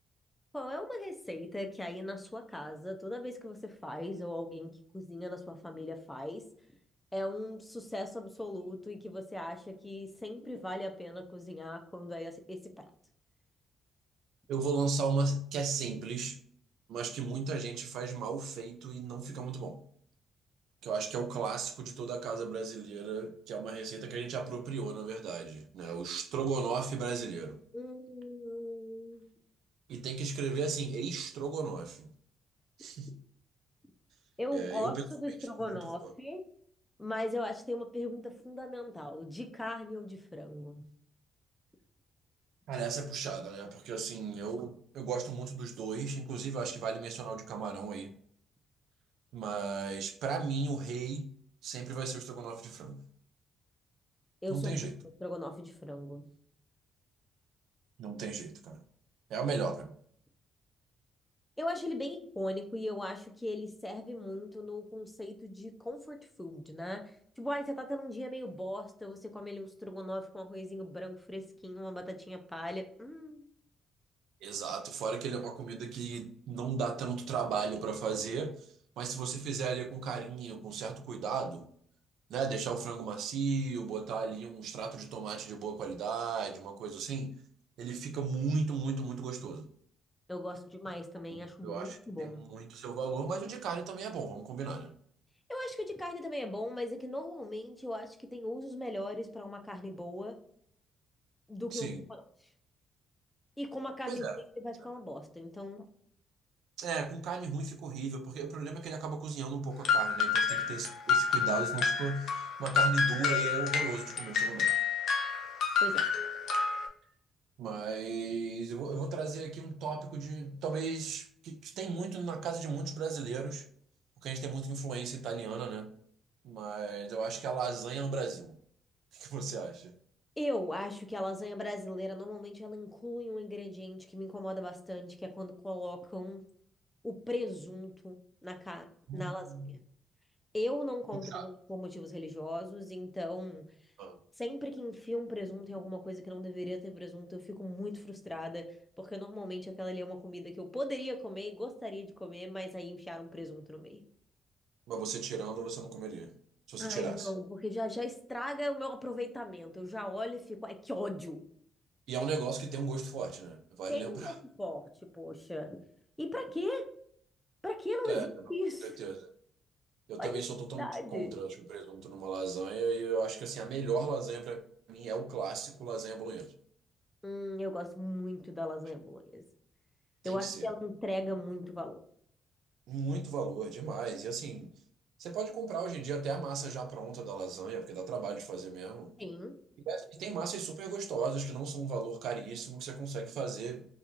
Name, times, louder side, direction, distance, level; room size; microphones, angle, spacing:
voice 1, 0.5-6.4 7.1-12.8 27.7-29.3 34.4-36.4 37.0-40.8 54.4-54.7 55.2-56.2 61.6-67.1 67.4-73.5 90.3-92.4 95.5-100.4 101.5-102.2 103.6-104.3 104.6-105.9 115.8-116.0 130.4-136.4 137.0-138.9 139.1-139.8 140.5-143.7 144.4-148.7 149.0-154.0 156.8-161.4 163.9-164.8 165.1-165.8 166.2-166.9 167.6-168.9 170.2-170.4 170.7-171.3 177.2-179.4 180.2-182.0 189.2-189.5, left 1 dB, 10° left, 0.4 m, -39 dB
voice 2, 14.5-16.4 16.9-19.8 20.8-27.6 29.9-32.1 32.8-33.2 34.5-35.1 35.6-36.1 42.7-48.1 49.3-51.3 51.6-53.0 54.5-54.9 58.0-58.8 59.3-59.9 74.4-78.6 79.0-81.7 82.3-87.4 87.8-89.7 91.6-95.0 101.7-102.0 104.1-104.4 106.8-114.7 117.6-123.6 124.2-125.9 126.4-128.6 129.1-129.9 139.1-139.7 141.3-141.5 144.0-144.2 154.9-156.3 156.7-157.3 162.1-164.3 168.1-168.3 168.8-169.3 170.1-174.6 174.9-176.5 180.2-180.7 182.9-184.7 185.2-189.1 189.9-193.8, right 5 dB, 80° right, 0.4 m, -36 dB
sound 1, 109.8-116.9, left 5 dB, 70° left, 0.5 m, -29 dB
2.4 x 2.3 x 2.9 m
cardioid pair, 105°, 0 cm